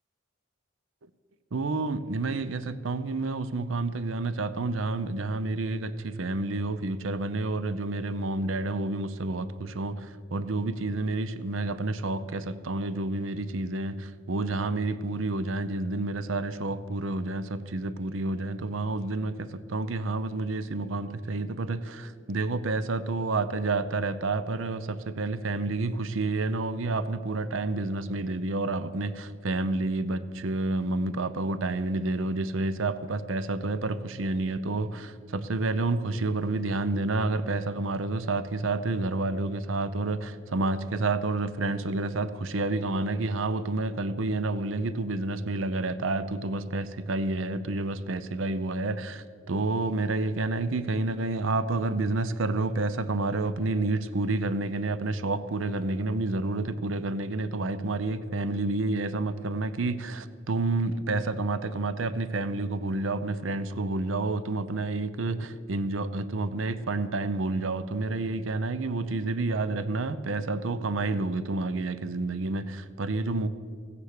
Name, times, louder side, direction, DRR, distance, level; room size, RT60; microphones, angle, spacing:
voice 1, 1.5-73.5, right 2 dB, 85° right, 14 dB, 0.6 m, -29 dB
15.0 x 9.7 x 6.6 m, 2.1 s
head